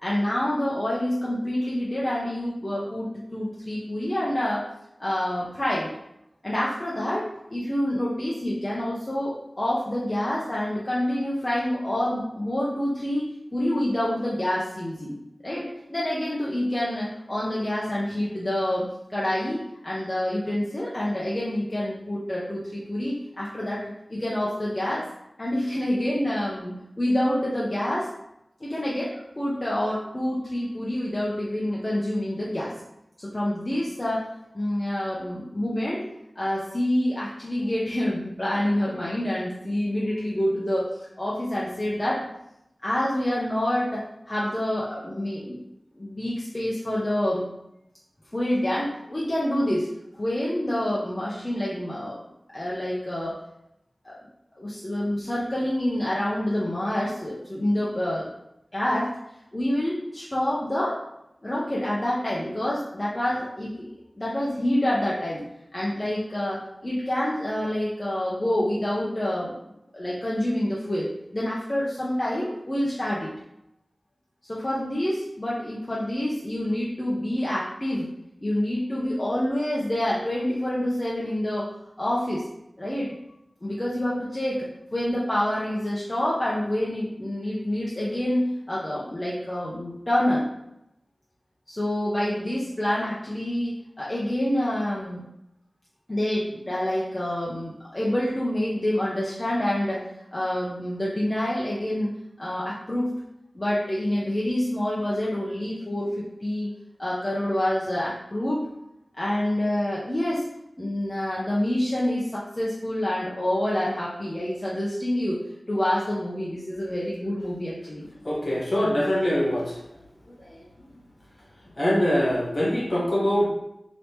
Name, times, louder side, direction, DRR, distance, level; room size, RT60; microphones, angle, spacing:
voice 1, 0.0-4.6 5.0-5.9 6.4-15.2 15.4-19.6 19.8-25.0 25.4-28.1 28.6-32.7 33.2-34.2 34.5-36.0 36.4-40.9 41.2-42.3 42.8-45.6 45.9-47.5 48.3-49.9 50.2-52.2 52.5-53.3 54.0-54.2 54.6-58.3 58.7-59.1 59.5-60.9 61.4-63.9 64.2-65.4 65.7-69.5 69.9-71.1 71.3-73.3 74.4-78.1 78.4-81.7 82.0-82.4 82.8-83.1 83.6-90.4 91.7-95.2 96.1-102.1 102.4-103.1 103.5-106.7 107.0-108.6 109.1-110.4 110.8-115.4 115.7-118.1 120.3-120.6, left 1 dB, 30° left, -7 dB, 0.7 m, -27 dB
voice 2, 118.2-119.8 121.8-123.5, equal, 50° left, -4 dB, 1.2 m, -23 dB
2.9 x 2.8 x 3.4 m, 0.83 s
wide cardioid pair, 45°, 0 cm